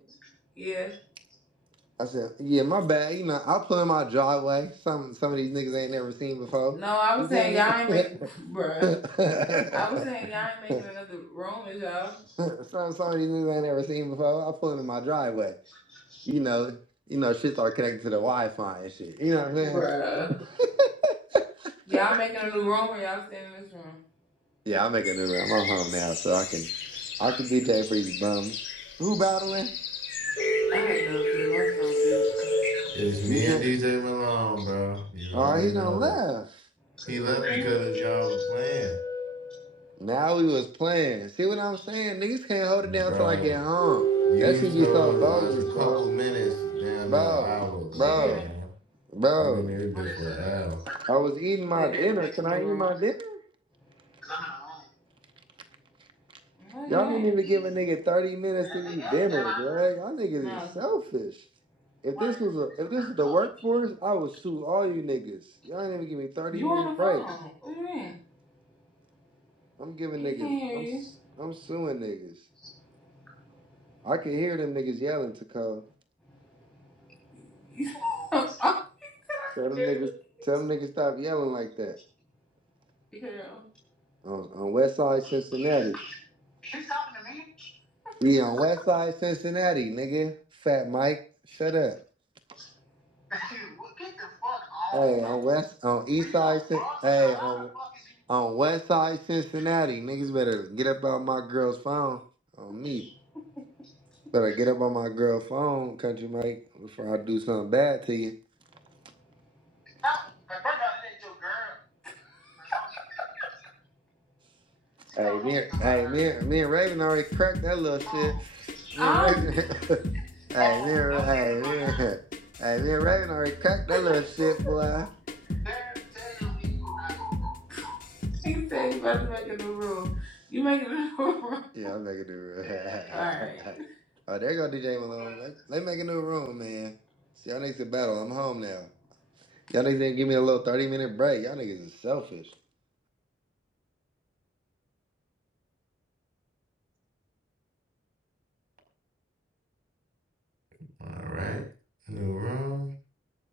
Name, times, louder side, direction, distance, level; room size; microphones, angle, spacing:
voice 1, 0.6-0.9 6.7-8.0 8.4-8.9 9.7-12.4 15.9-16.3 19.2-20.3 21.9-24.0 26.9-27.4 29.2-29.3 30.7-33.0 35.2-35.3 37.0-37.1 37.4-37.8 38.6-38.9 47.9-48.4 49.9-50.5 50.9-51.0 51.7-52.9 54.2-54.8 56.6-57.6 58.6-59.9 60.4-60.7 62.2-62.4 63.0-63.4 66.5-68.1 70.2-71.1 72.6-72.7 77.3-80.1 83.1-83.6 85.2-86.2 86.6-87.7 92.6-92.7 93.3-95.3 96.2-98.1 102.8-103.1 103.6-103.7 104.5-104.6 110.0-111.7 112.0-113.7 115.1-116.2 118.1-118.3 118.8-119.5 120.6-122.0 123.9-124.0 124.4-125.1 125.6-131.9 132.6-133.9 135.2-135.4, left 1 dB, 5° left, 4.2 m, -32 dB
voice 2, 2.0-6.8 7.3-7.6 7.9-8.1 8.8-10.1 10.7-10.8 12.4-15.5 16.3-16.8 17.1-19.8 20.6-21.7 22.1-22.2 24.7-26.7 27.2-28.7 29.0-29.7 33.3-33.6 35.3-36.4 40.0-44.1 44.4-46.0 47.1-47.5 48.0-48.5 49.1-49.7 51.0-53.4 56.9-61.4 62.0-67.2 69.8-70.9 71.4-72.4 74.0-75.8 79.6-80.1 80.5-82.0 84.2-86.0 88.2-90.3 90.6-91.2 91.5-92.0 94.9-97.7 98.3-102.2 102.6-103.1 104.3-108.4 115.1-120.0 120.5-122.2 122.6-125.1 131.8-133.7 134.3-136.9 137.4-138.9 139.7-142.5, right 2 dB, 25° right, 0.8 m, -27 dB
sound 1, 25.0-33.6, left 7 dB, 85° left, 3.4 m, -35 dB
sound 2, 30.4-33.5 37.1-39.7 43.8-47.6, right 3 dB, 20° left, 2.2 m, -28 dB
voice 3, 32.9-36.1 37.1-39.0 42.8-43.6 44.3-48.6 49.4-50.8 151.0-151.6 152.1-152.9, right 1 dB, 50° right, 5.6 m, -30 dB
sound 3, 115.7-118.4 118.7-121.4 121.6-125.0 125.3-125.7 125.9-128.7 128.9-129.3 129.6-130.2, left 1 dB, 45° left, 1.6 m, -33 dB
24.0 x 12.0 x 2.6 m
head